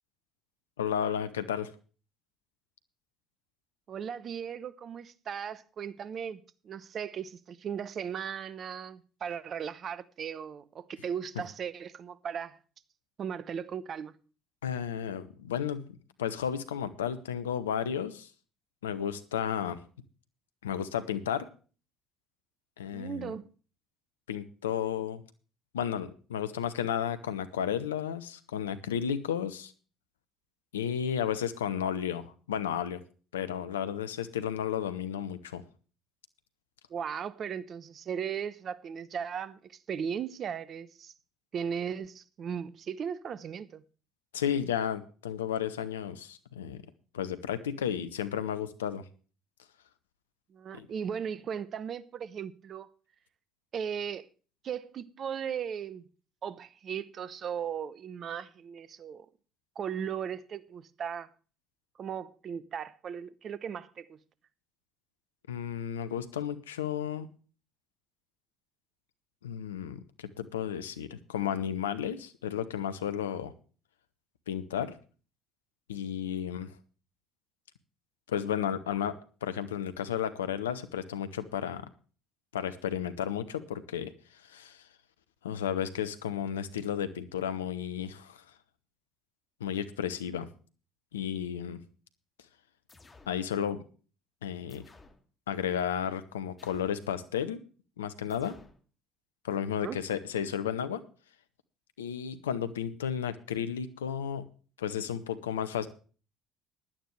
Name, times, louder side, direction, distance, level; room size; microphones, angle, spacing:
voice 1, 0.8-1.7 14.6-15.9 16.2-18.3 18.8-19.8 20.6-21.5 22.8-23.3 24.3-25.2 25.7-29.7 30.7-33.0 33.3-35.6 44.3-46.8 47.1-49.0 50.7-50.9 65.5-67.3 69.4-73.5 74.5-74.9 75.9-76.7 78.3-79.2 79.4-81.9 82.5-84.8 85.4-88.4 89.6-90.5 91.1-91.8 93.3-93.8 94.4-94.8 95.5-97.6 98.0-98.6 99.4-101.0 102.0-104.5 104.8-105.9, left 9 dB, 85° left, 0.9 m, -33 dB
voice 2, 3.9-12.6 13.2-14.1 22.9-23.5 36.9-41.1 41.5-43.8 50.5-52.9 53.7-54.3 54.6-56.0 56.4-59.3 59.7-61.3 62.0-64.2 99.8-100.0, right 7 dB, 50° right, 1.0 m, -37 dB
sound 1, 92.9-93.4 94.7-95.2 96.6-97.1 98.3-98.8, left 3 dB, 25° left, 2.4 m, -56 dB
16.0 x 11.5 x 3.2 m
hypercardioid pair, 55°, 0 cm